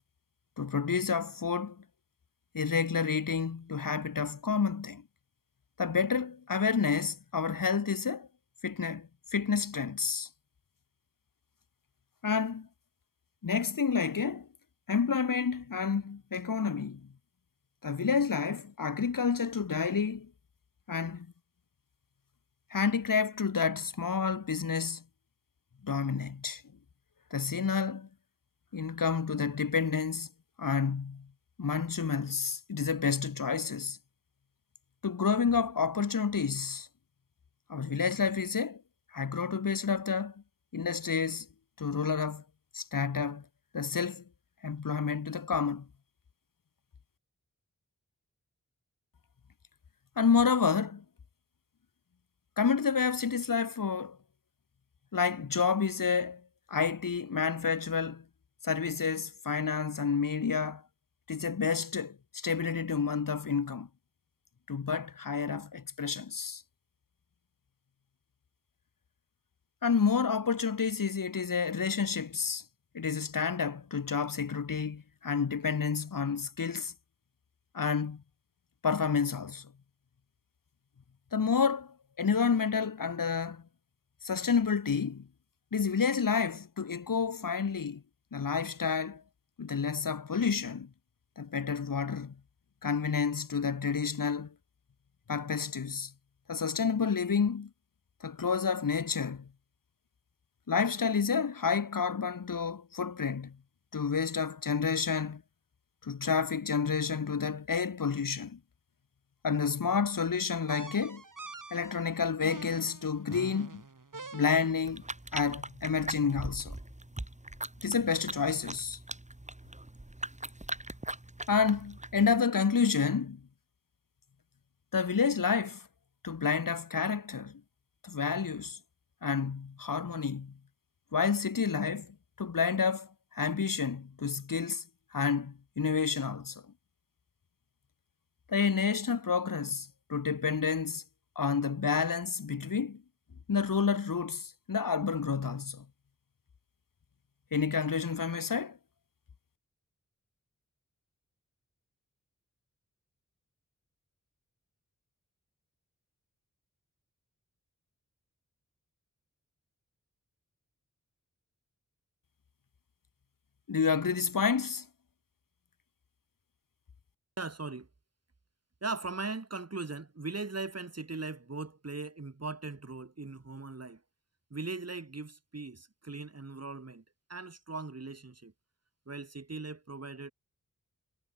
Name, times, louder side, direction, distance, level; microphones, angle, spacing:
voice 1, 0.6-1.8 2.5-5.0 5.8-8.3 8.6-10.3 12.2-12.7 13.4-14.5 14.9-17.1 17.8-20.3 20.9-21.3 22.7-25.0 25.8-26.6 27.3-28.1 28.7-30.3 30.6-31.3 31.6-34.0 35.0-36.9 37.7-38.8 39.1-40.4 40.7-41.5 41.8-42.4 42.7-43.4 43.7-44.2 44.6-45.9 50.2-51.0 52.6-54.2 55.1-56.4 56.7-58.2 58.6-60.8 61.3-63.9 64.7-66.6 69.8-72.6 72.9-76.9 77.7-78.2 78.8-79.7 81.3-83.6 84.2-85.3 85.7-88.0 88.3-89.2 89.6-90.9 91.4-92.3 92.8-94.5 95.3-96.1 96.5-97.7 98.2-99.5 100.7-103.6 103.9-105.4 106.0-108.6 109.4-111.2 111.7-113.8 114.3-115.0 115.3-116.8 117.8-119.0 121.5-123.4 124.9-125.9 126.2-127.6 128.0-128.8 129.2-130.6 131.1-134.8 135.1-136.6 138.5-141.0 141.4-143.0 143.5-145.8 147.5-148.8 163.7-164.9, left 6 dB, 70° left, 1.3 m, -29 dB
sound 1, 110.7-115.0, right 3 dB, 65° right, 7.5 m, -46 dB
sound 2, 114.9-122.4, right 1 dB, 20° right, 3.2 m, -41 dB
voice 2, 167.4-167.9 168.8-174.0 174.5-177.0 177.3-178.5 179.1-180.3, right 3 dB, 45° right, 2.8 m, -39 dB
cardioid pair, 45°, 34 cm